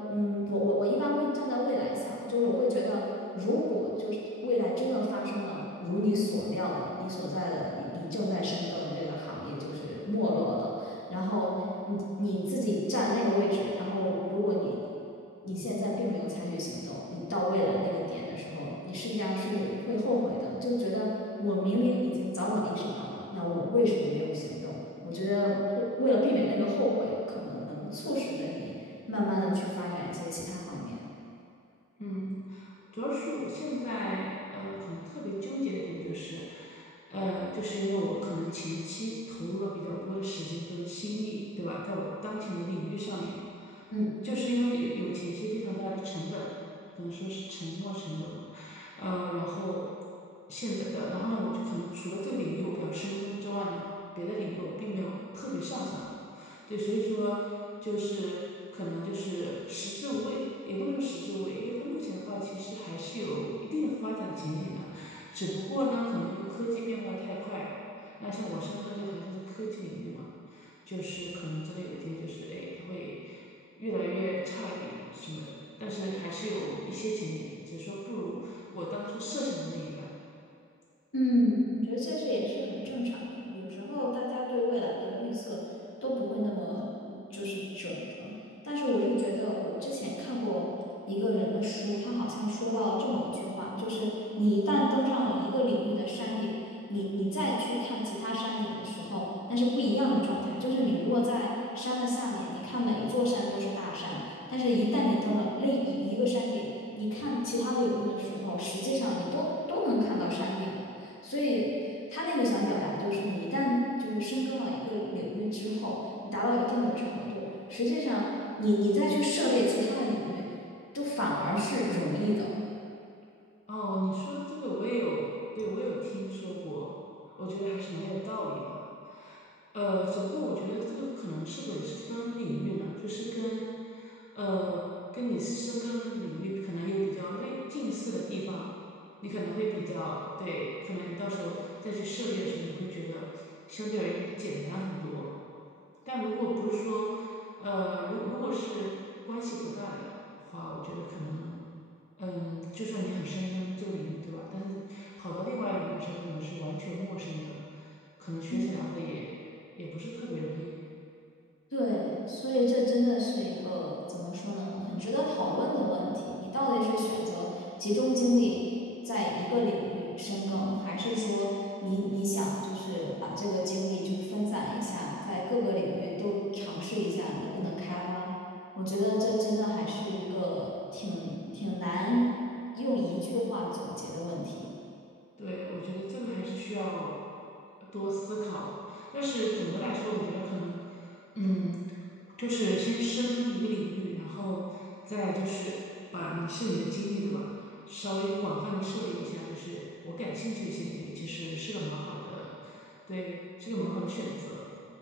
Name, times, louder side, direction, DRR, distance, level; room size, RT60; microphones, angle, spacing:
voice 1, 0.1-3.1 3.3-14.8 15.4-24.8 25.0-28.7 29.1-31.0 43.9-44.1 81.1-85.6 86.0-88.4 88.6-90.7 91.1-96.6 96.9-106.7 107.0-116.0 116.2-120.5 120.9-122.5 158.5-158.6 161.7-168.6 169.0-178.3 178.8-182.3 182.7-184.7, left 1 dB, 85° left, -5 dB, 2.1 m, -30 dB
voice 2, 32.0-43.9 44.2-46.5 47.0-49.8 50.5-53.8 54.2-58.4 58.7-67.7 68.0-73.4 73.8-80.1 123.7-126.9 127.3-134.8 135.1-138.7 139.2-145.3 146.1-148.9 149.3-150.1 150.5-151.6 152.2-157.9 158.2-159.3 159.8-160.7 185.4-187.1 187.8-191.8 192.4-195.8 196.1-204.6, equal, 35° left, -5 dB, 1.1 m, -35 dB
8.4 x 5.5 x 5.9 m, 2.5 s
head